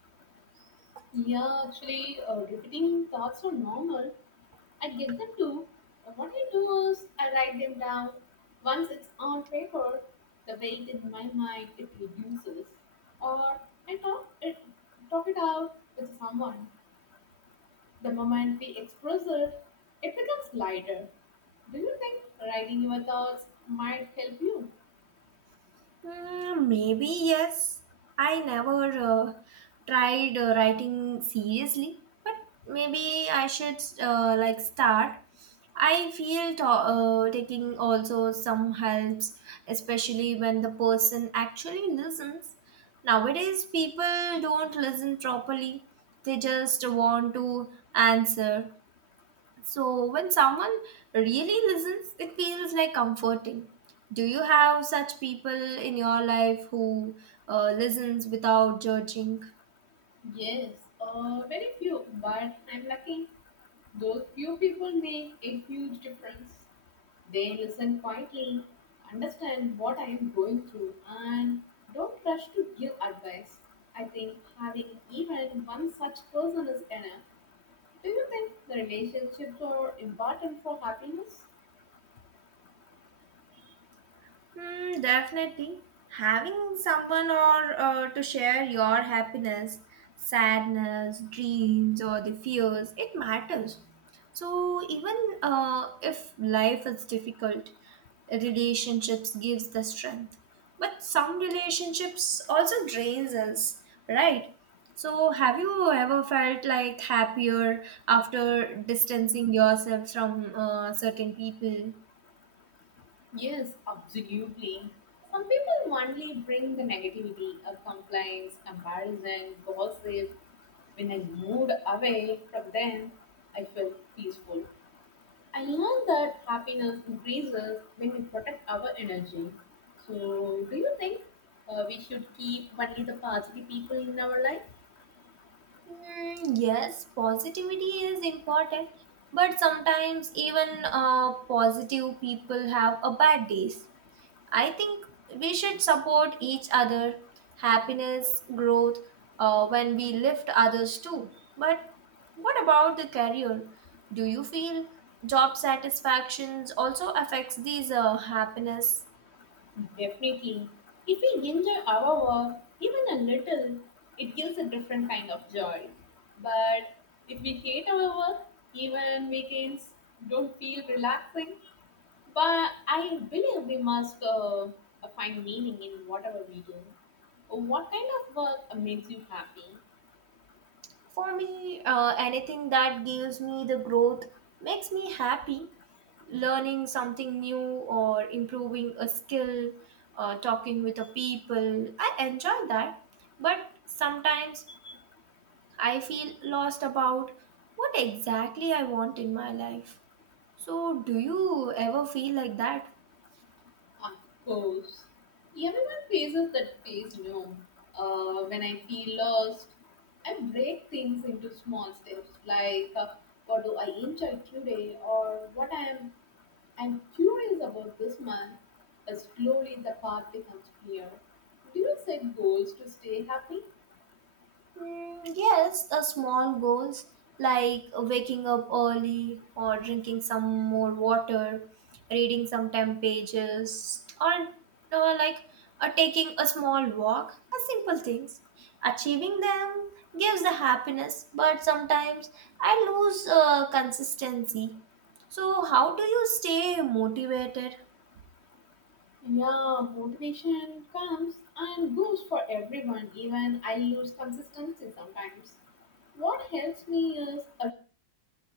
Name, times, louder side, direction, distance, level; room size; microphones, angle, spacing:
voice 1, 1.1-4.1 4.8-5.6 6.2-8.1 8.6-10.0 10.5-12.6 13.2-13.6 13.9-14.5 15.1-15.7 16.0-16.7 18.0-19.5 20.0-21.1 21.7-23.4 23.7-24.7 60.2-60.7 61.0-63.2 63.9-66.3 67.3-68.6 69.1-71.6 71.9-73.4 73.9-77.2 78.0-81.2 113.3-114.9 115.3-120.3 121.0-123.1 123.5-124.7 125.5-129.5 130.1-131.2 131.7-134.6 159.8-160.7 161.1-163.8 164.2-165.9 166.4-166.9 167.3-168.4 168.7-169.8 170.2-171.5 172.4-174.7 175.2-176.8 177.5-179.7 194.9-195.0 204.0-204.1 204.5-204.8 205.6-207.6 207.9-209.6 210.2-213.1 213.5-216.1 216.8-218.5 219.1-220.4 220.8-221.1 221.7-223.6 249.2-255.3 256.2-257.7, left 4 dB, 45° left, 0.9 m, -31 dB
voice 2, 26.0-27.7 28.2-32.0 32.3-35.2 35.8-42.4 43.0-45.8 46.3-48.7 49.7-53.7 54.1-57.1 57.5-59.5 84.6-85.8 86.1-89.8 90.3-93.8 94.4-97.6 98.3-100.3 100.8-103.7 104.1-104.5 105.0-111.9 135.9-138.9 139.3-143.8 144.5-147.2 147.6-149.0 149.4-151.3 151.6-151.9 152.4-153.7 154.1-154.9 155.2-159.0 181.2-184.3 184.6-185.7 186.3-189.7 190.2-193.0 193.4-193.7 194.0-194.6 195.8-197.3 197.8-199.8 200.7-202.9 224.8-227.0 227.4-231.7 232.1-234.6 234.9-235.4 235.8-238.3 238.6-244.8 245.3-247.8, right 8 dB, 65° right, 1.9 m, -27 dB
16.5 x 15.5 x 3.0 m
omnidirectional pair, 2.3 m